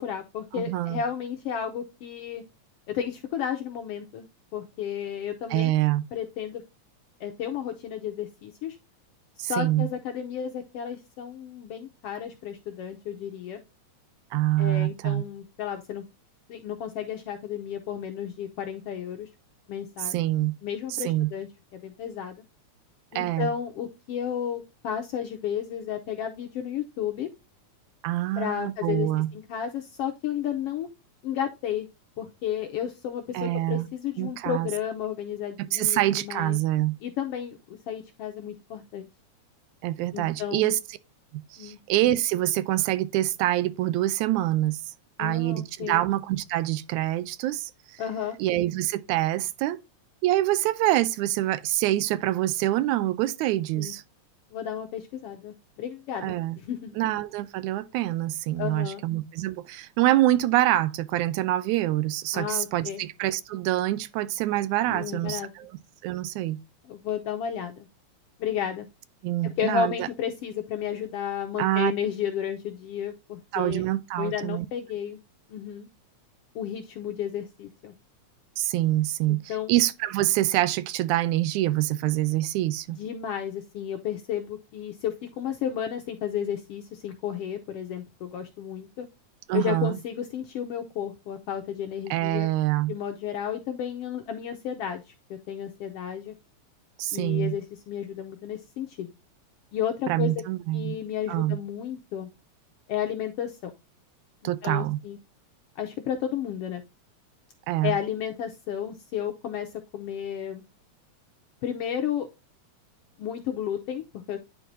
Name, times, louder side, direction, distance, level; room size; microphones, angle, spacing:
voice 1, 0.0-2.4 2.9-4.3 4.5-5.7 6.1-6.6 7.2-8.8 9.4-13.6 14.6-16.0 16.5-19.3 19.7-20.2 20.6-22.4 23.1-27.3 28.4-30.9 31.2-31.9 32.2-36.6 37.0-39.1 40.1-40.7 41.6-41.8 45.2-46.0 48.0-48.4 53.7-53.9 54.5-57.0 58.6-59.0 62.3-63.0 64.8-65.5 66.9-67.9 68.4-68.9 69.4-73.8 74.2-75.2 75.5-75.9 76.5-77.9 79.3-79.7 82.9-89.1 89.5-92.5 92.9-96.4 97.1-99.1 99.7-100.3 100.7-102.3 102.9-103.7 104.4-105.2 105.8-106.8 107.8-110.6 111.6-112.3 113.2-114.4, left 9 dB, 75° left, 1.4 m, -32 dB
voice 2, 0.5-1.0 5.5-6.0 9.4-9.9 14.3-15.2 20.1-20.5 21.0-21.3 23.2-23.5 28.0-29.3 33.3-33.9 34.2-34.7 35.6-37.0 39.8-40.8 41.3-44.8 45.2-48.0 48.4-49.8 50.2-54.0 56.2-56.6 57.0-65.7 66.0-66.6 69.2-69.9 71.6-71.9 73.5-74.7 78.6-83.0 89.5-90.0 92.1-92.9 97.0-97.5 100.1-101.0 101.3-101.6 104.4-105.0 107.7-108.0, right 15 dB, 85° right, 2.0 m, -25 dB
9.8 x 4.6 x 2.6 m
omnidirectional pair, 3.4 m